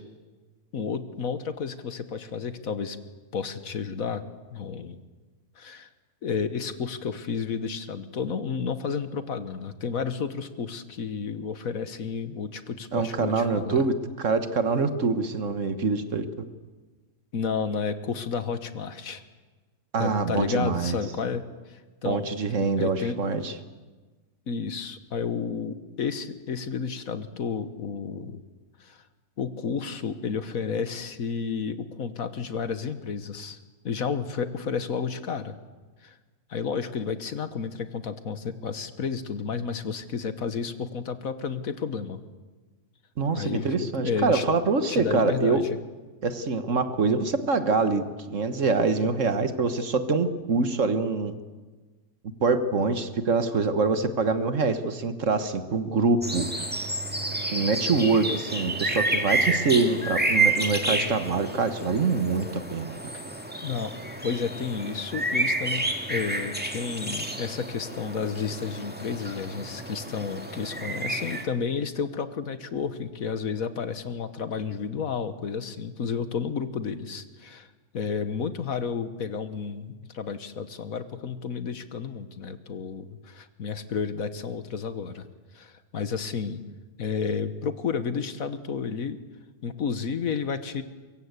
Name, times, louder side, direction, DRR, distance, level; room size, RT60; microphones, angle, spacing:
voice 1, 0.7-3.0 3.3-4.2 4.5-5.0 5.6-5.9 6.2-13.8 17.3-19.2 20.0-22.3 22.8-23.2 24.5-28.4 28.8-29.0 29.4-33.6 33.8-35.6 36.0-36.1 36.5-42.2 43.3-44.4 44.9-45.8 63.6-63.9 64.2-85.2 85.5-86.6 87.0-89.2 89.6-90.8, left 6 dB, 65° left, 11 dB, 1.6 m, -31 dB
voice 2, 12.9-16.2 19.9-21.0 22.0-23.5 43.2-45.6 46.2-51.4 52.4-56.5 57.5-62.9, right 4 dB, 55° right, 10 dB, 1.7 m, -25 dB
sound 1, 56.2-71.4, right 2 dB, 5° right, 1.9 m, -30 dB
24.0 x 22.5 x 8.2 m, 1.3 s
omnidirectional pair, 1.6 m